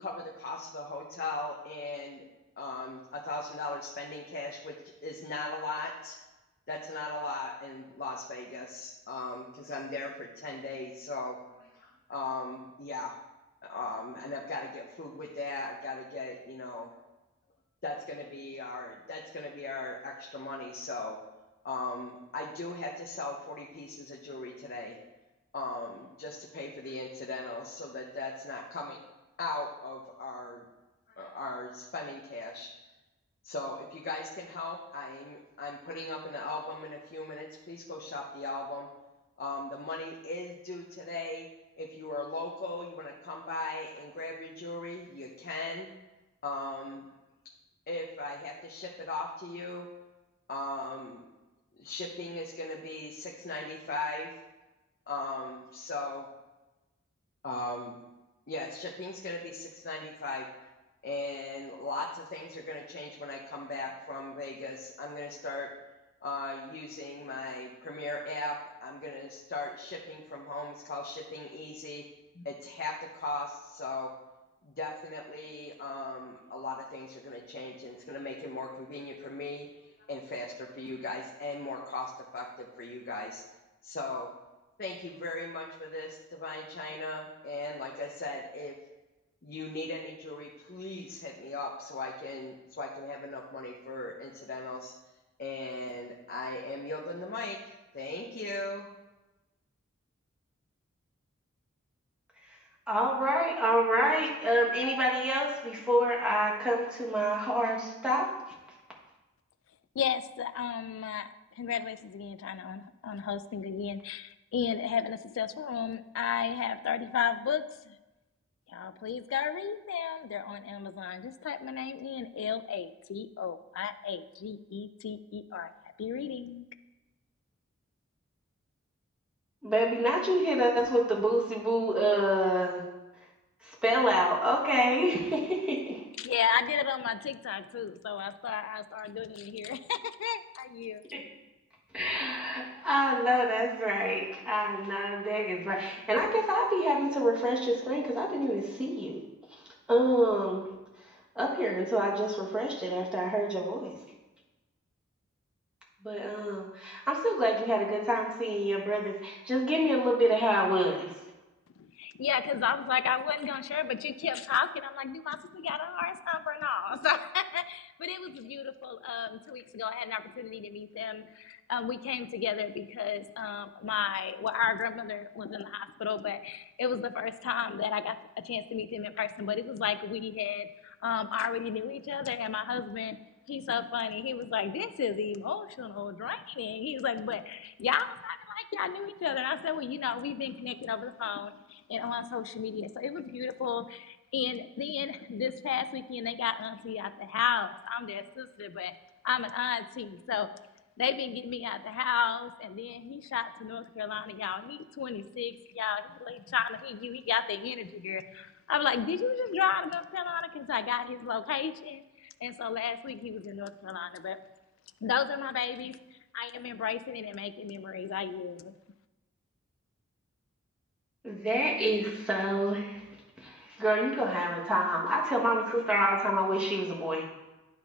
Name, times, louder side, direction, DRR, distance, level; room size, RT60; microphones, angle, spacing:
voice 1, 0.0-2.2 2.6-4.7 5.0-6.2 6.7-13.1 13.7-16.9 17.8-21.2 21.6-25.0 25.5-29.0 29.4-30.7 31.1-32.7 33.4-38.9 39.4-41.5 41.8-45.9 46.4-47.1 47.9-49.9 50.5-51.2 51.8-54.4 55.1-56.3 57.4-58.0 58.5-60.5 61.0-65.7 66.2-72.0 72.3-74.1 74.6-79.7 80.1-83.4 83.8-84.3 84.8-88.8 89.4-94.9 95.4-97.6 97.9-98.9, left 2 dB, 45° left, -1 dB, 0.7 m, -38 dB
voice 2, 102.9-108.3 129.6-132.9 133.6-136.0 141.1-141.2 141.9-149.2 149.5-149.6 149.9-150.7 151.0-153.9 156.0-161.1 221.2-223.0 223.4-227.2, equal, 5° right, -3 dB, 1.3 m, -28 dB
voice 3, 110.0-111.3 111.6-118.0 118.7-126.7 136.2-141.0 162.0-183.2 183.5-198.9 199.2-200.5 201.0-214.4 215.0-216.0 216.3-218.7, left 8 dB, 80° left, 14 dB, 0.3 m, -33 dB
11.5 x 4.0 x 3.5 m, 1.1 s
head